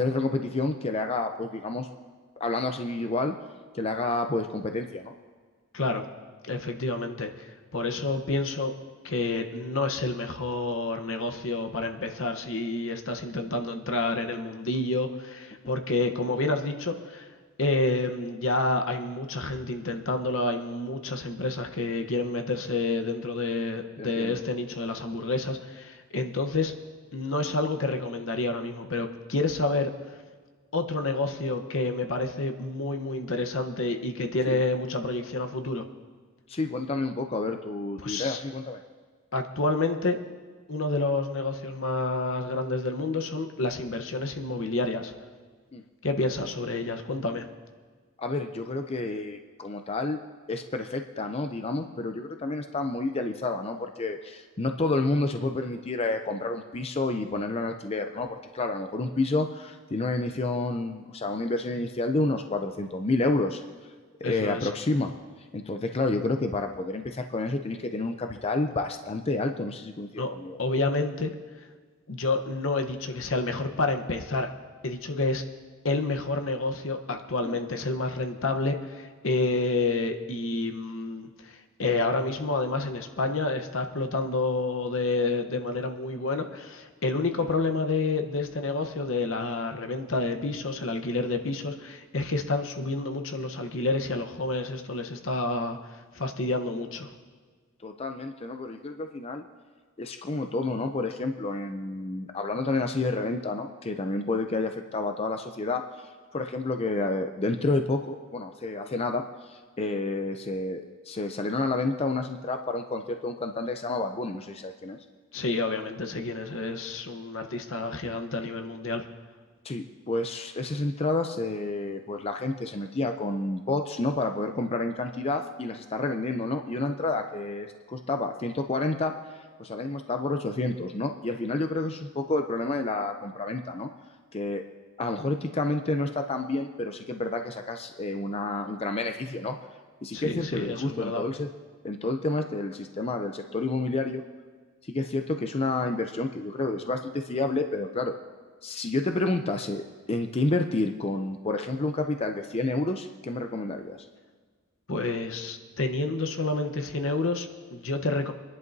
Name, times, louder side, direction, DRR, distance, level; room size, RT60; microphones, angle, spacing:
voice 1, 0.0-1.9 2.4-3.4 3.7-5.1 15.6-15.7 24.0-24.4 34.5-34.6 36.5-38.8 45.7-45.8 48.2-63.6 64.2-65.1 65.5-70.6 77.5-77.6 97.8-99.4 100.0-105.8 106.3-115.0 119.6-129.1 129.6-133.9 134.3-134.6 135.0-139.6 140.0-141.5 141.8-144.2 144.9-148.1 148.6-149.8 150.1-154.1, left 2 dB, 30° left, 6 dB, 0.5 m, -29 dB
voice 2, 6.4-8.7 9.0-17.3 17.6-26.7 27.1-29.9 30.7-35.8 38.0-38.4 39.3-40.2 40.7-45.1 46.0-47.4 64.2-64.7 70.2-70.3 70.6-71.3 72.1-74.5 74.8-75.4 75.8-95.8 96.1-97.1 115.3-119.1 140.1-141.2 154.9-158.3, left 3 dB, 70° left, 5 dB, 1.0 m, -29 dB
25.5 x 11.0 x 2.7 m, 1.5 s
head